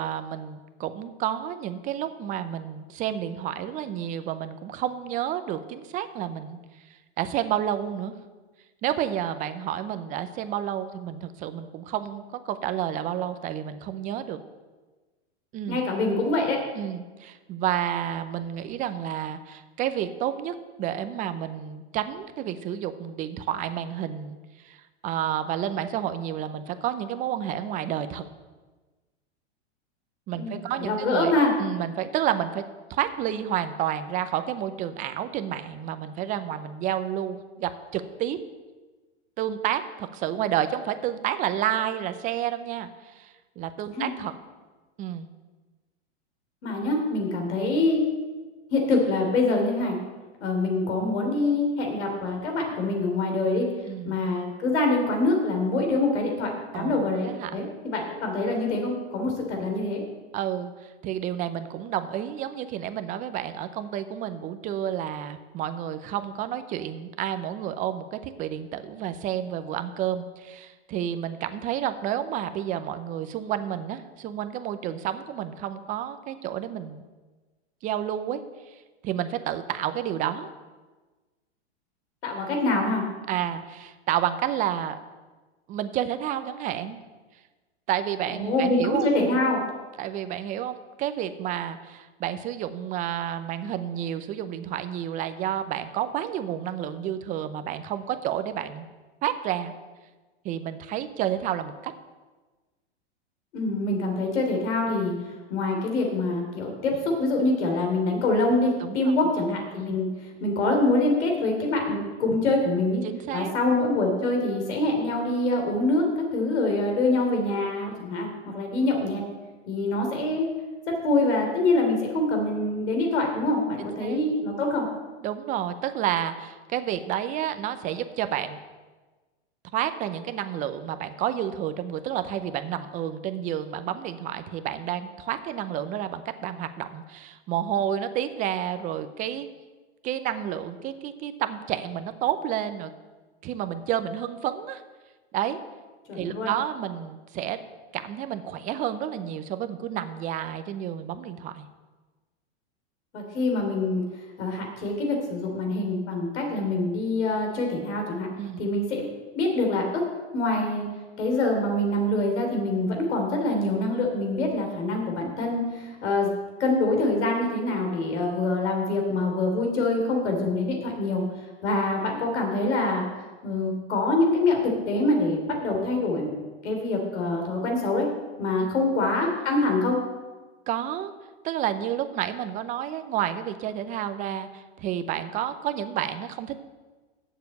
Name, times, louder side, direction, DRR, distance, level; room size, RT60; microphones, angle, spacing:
voice 1, 0.0-6.6 7.2-8.2 8.8-14.4 15.5-15.8 16.8-24.4 24.6-28.2 30.3-31.3 31.6-38.4 39.4-44.3 45.0-45.3 53.8-54.2 56.7-57.7 60.3-77.0 77.8-78.4 78.7-78.8 79.0-80.5 83.3-85.0 85.7-87.0 87.9-89.1 90.0-98.9 99.2-99.7 100.4-101.9 108.8-109.1 109.7-110.0 113.0-113.5 123.8-124.2 125.2-128.6 129.7-139.5 140.0-142.9 143.4-144.8 145.3-145.6 146.2-147.6 147.9-151.7 158.4-158.7 178.6-178.7 180.7-181.1 181.4-186.6, right 11 dB, 25° right, 10 dB, 0.5 m, -30 dB
voice 2, 15.7-16.6 30.4-31.5 43.9-44.1 46.6-48.1 48.7-50.0 50.4-53.7 54.0-60.0 82.2-83.0 88.3-89.6 103.5-105.1 105.5-113.0 113.3-119.2 119.7-120.5 121.0-124.9 146.1-146.5 153.1-154.0 154.4-158.3 158.6-159.1 159.3-160.0 160.3-160.9 161.2-166.3 166.6-171.2 171.6-173.0 173.4-176.3 176.6-178.1 178.4-180.0, left 2 dB, 80° left, 2 dB, 3.3 m, -25 dB
7.5 x 6.9 x 8.0 m, 1.3 s
hypercardioid pair, 135°, 34 cm